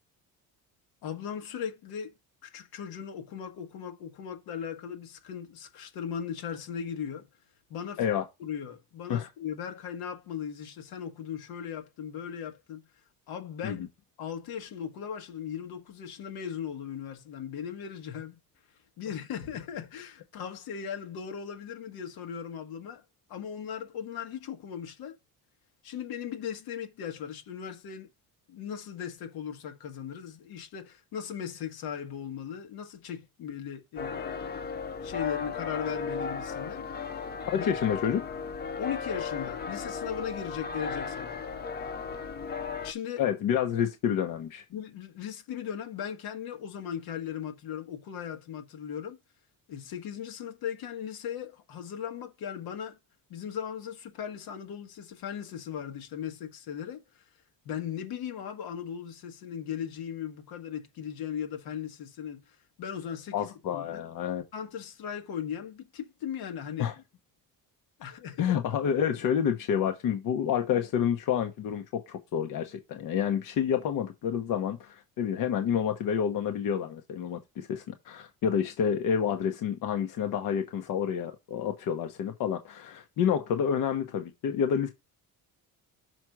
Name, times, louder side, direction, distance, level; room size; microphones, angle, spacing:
voice 1, 1.0-2.1 2.4-7.3 7.7-8.0 8.4-12.8 13.3-13.9 14.2-18.4 19.0-23.0 23.3-25.2 25.8-28.1 28.5-34.7 35.0-37.2 37.5-37.7 38.8-41.4 42.8-43.2 44.7-49.2 49.7-53.0 53.3-57.2 57.6-64.0 64.5-66.9 68.0-68.6, left 8 dB, 80° left, 1.6 m, -38 dB
sound 1, 34.0-42.9, left 5 dB, 25° left, 0.5 m, -36 dB
voice 2, 37.5-38.2 43.2-44.6 63.3-64.4 66.8-66.9 68.4-84.9, left 8 dB, 60° left, 1.1 m, -29 dB
6.3 x 5.1 x 4.7 m
cardioid pair, 175°, 37 cm